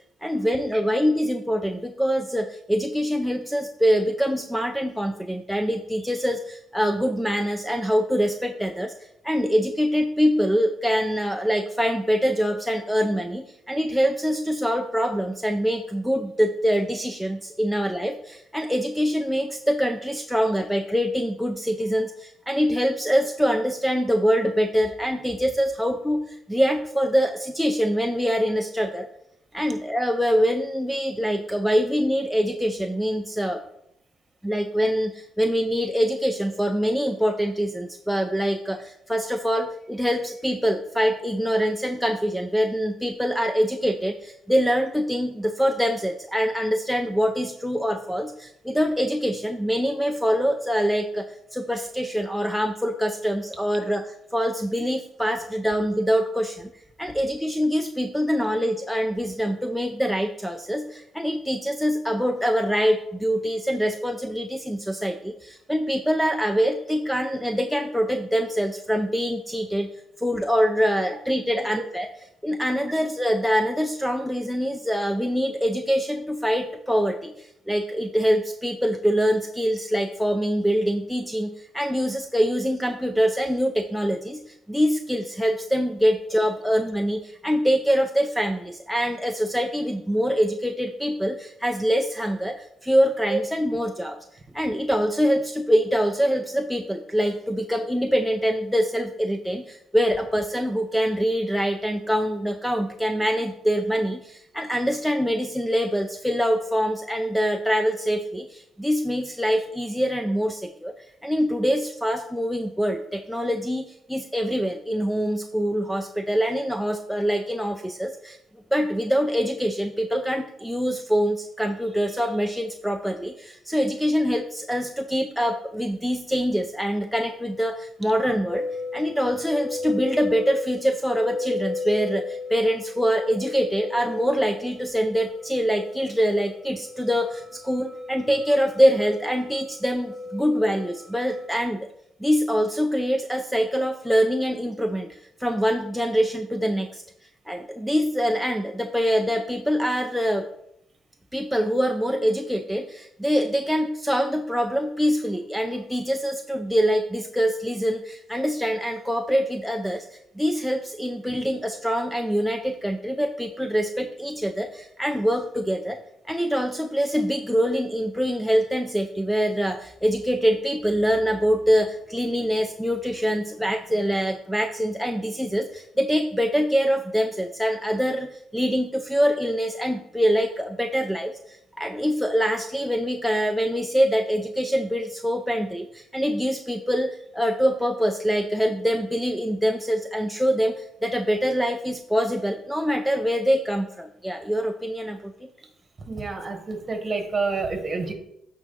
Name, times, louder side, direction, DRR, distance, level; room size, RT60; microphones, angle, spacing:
voice 1, 0.2-29.1 29.5-33.6 34.4-56.7 57.0-69.9 70.2-94.2 94.5-110.9 111.2-118.4 118.7-128.7 128.9-141.9 142.2-147.0 147.5-150.5 151.3-160.1 160.4-166.0 166.3-195.5, equal, ahead, 7 dB, 0.5 m, -24 dB
sound 1, 128.5-141.5, left 3 dB, 30° left, 1.1 m, -35 dB
voice 2, 196.1-198.1, right 4 dB, 30° right, 5 dB, 1.5 m, -28 dB
8.4 x 4.6 x 4.1 m, 0.76 s
cardioid pair, 90°, 0 cm